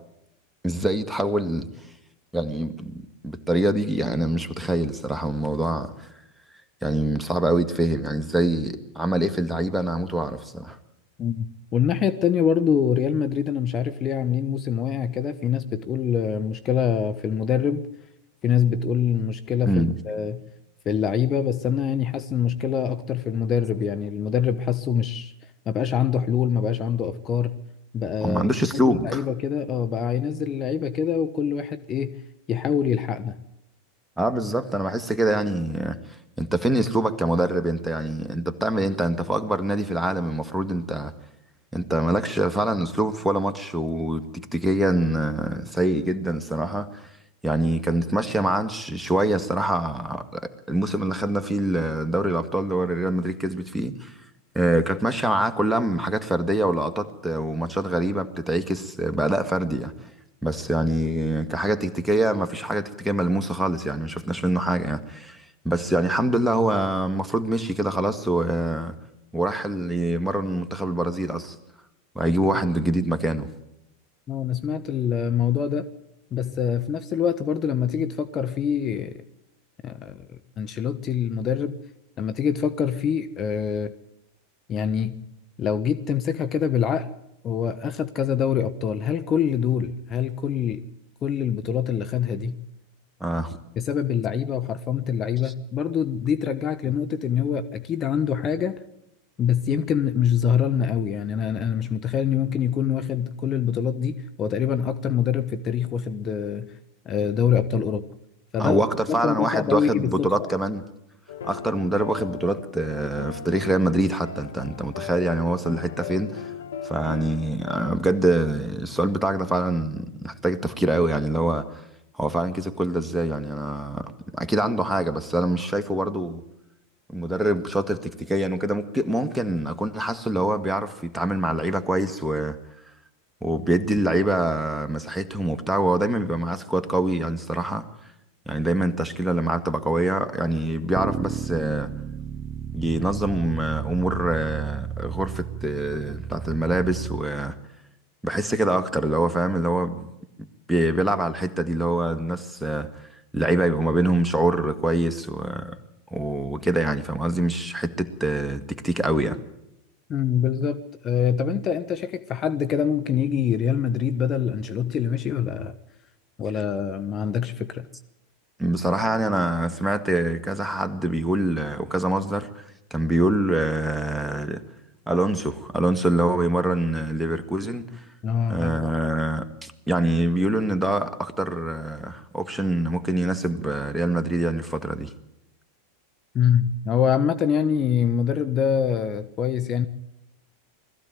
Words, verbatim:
ازاي يتحول يعني بالطريقة دي؟ يعني انا مش متخيل الصراحة الموضوع، يعني صعب قوي يتفهم. يعني ازاي عمل ايه في اللعيبة؟ انا هموت واعرف الصراحة. مم. والناحية التانية برضو ريال مدريد، أنا مش عارف ليه عاملين موسم واقع كده. في ناس بتقول المشكلة في المدرب، في ناس بتقول المشكلة في ال- امم في اللعيبة، بس أنا يعني حاسس المشكلة أكتر في المدرب. يعني المدرب حاسه مش ما بقاش عنده حلول، ما بقاش عنده أفكار، هو ما بقى عندوش ينزل اسلوب. لعيبة كده. اه بقى ينزل لعيبة كده وكل واحد إيه يحاول يلحقنا. اه بالظبط، انا بحس كده يعني. انت فين اسلوبك كمدرب؟ انت يعني انت بتعمل إيه؟ انت انت في اكبر نادي في العالم، المفروض انت انت مالكش فعلا اسلوب في ولا ماتش، وتكتيكيا آه، سيء جدا الصراحه. يعني كانت ماشيه معاه ش- شويه الصراحه. الموسم اللي خدنا فيه دوري الابطال اللي هو ريال مدريد كسبت فيه، آه، كانت ماشيه معاه كلها حاجات فرديه ولقطات آه، وماتشات غريبه بتتعكس باداء فردي يعني. بس يعني كحاجه تكتيكيه ما فيش حاجه تكتيكيه ملموسه خالص، يعني ما شفناش منه حاجه يعني. بس يعني الحمد لله هو المفروض مشي كده خلاص و... وراح ال- يمرن منتخب البرازيل اصلا، وهيجيبوا واحد جديد مكانه. اه انا سمعت الموضوع ده، بس في نفس الوقت برضو لما تيجي تفكر فيه، آه، انشيلوتي المدرب، لما تيجي تفكر فيه، آه، يعني لو جيت تمسكها كده بالعقل، هو اخد كذا دوري ابطال. هل كل دول هل كل كل البطولات اللي خدها دي اه بسبب اللعيبه وحرفنه اللعيبه؟ برضو دي ترجعك لنقطه ان هو اكيد عنده حاجه، بس يمكن مش ظاهره لنا قوي. يعني انا انا مش متخيل انه ممكن يكون واخد كل البطولات دي. هو تقريبا اكتر مدرب في التاريخ واخد آه، آه، دوري ابطال اوروبا. فده هو اكتر فعلا رقم صعب واحد قوي يجي واخد بطولات بالصدفه. كمان. اكتر مدرب واخد بطولات آه، في تاريخ ريال مدريد حتى. انت انت متخيل يعني هو وصل لحته فين؟ فيعني آه، بجد السؤال بتاعك ده فعلا محتاج التفكير قوي، يعني اللي هو هو فعلا كسب كل ده ازاي؟ يعني انا اكيد عنده حاجه، بس انا مش شايفه برضو مدرب شاطر تكتيكيا وكده. ممكن ممكن اكون حاسه اللي هو بيعرف يتعامل مع اللعيبه كويس و... وبيدي اللعيبه مساحتهم وبتاع، وهو دايما بيبقى معاه سكواد قوي يعني الصراحه. يعني دايما التشكيله اللي معاه بتبقى قويه، يعني بيعرف بس آه، ينظم آه، امور آه، غرفه آه، بتاعه الملابس. وبحس كده اكتر اللي هو فاهم، اللي هو بي- بيلعب على الحته دي، اللي هو الناس آه، اللعيبه يبقوا ما بينهم شعور كويس و... وكده يعني. فاهم قصدي؟ مش حته آه، تكتيك قوي يعني. مم، بالظبط. آه، طب انت انت شاكك في حد كده ممكن يجي ريال مدريد بدل انشيلوتي اللي ماشي، ولا ولا ما عندكش فكرة؟ بصراحة يعني أنا سمعت كذا حد بيقول وكذا مصدر كان بيقول آه، ألونسو ألونسو اللي هو بيمرن ليفركوزن. اه عارف. آه، يعني بيقولوا إن ده أكتر أوبشن ممكن يناسب آه، ريال مدريد يعني الفترة دي. مم. هو عامة يعني المدرب ده كويس يعني.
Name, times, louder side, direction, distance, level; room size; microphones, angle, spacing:
voice 1, 0.6-1.7 2.3-6.1 6.8-10.8 19.7-20.0 28.2-29.2 34.2-36.0 36.4-41.1 41.7-47.1 47.4-54.1 54.6-59.9 60.4-68.9 69.3-71.6 72.2-73.5 93.2-93.6 108.6-110.8 111.4-116.5 116.8-121.8 122.2-126.4 127.1-132.6 133.4-137.8 138.5-141.9 142.7-147.6 148.2-150.1 150.4-152.9 153.3-155.8 156.1-159.4 168.6-172.5 172.9-174.6 175.1-177.9 178.5-185.1, right 1 dB, 5° right, 1.9 m, -25 dB
voice 2, 11.2-17.9 18.4-20.4 20.8-25.3 25.7-27.5 27.9-28.4 28.9-32.2 32.5-33.4 72.5-72.6 74.3-75.9 76.3-79.2 79.8-80.3 80.6-81.8 82.2-83.9 84.7-85.1 85.6-87.1 87.4-90.8 91.2-92.6 93.8-98.8 99.4-106.7 107.0-108.1 108.5-108.8 109.1-110.5 160.1-165.7 166.4-167.9 178.2-178.8 186.3-189.9, left 8 dB, 35° left, 1.2 m, -25 dB
sound 1, 111.3-117.9, left 8 dB, 75° left, 1.2 m, -37 dB
sound 2, 141.0-147.2, right 8 dB, 30° right, 0.8 m, -32 dB
21.0 x 15.0 x 9.4 m
hypercardioid pair, 95°, 0 cm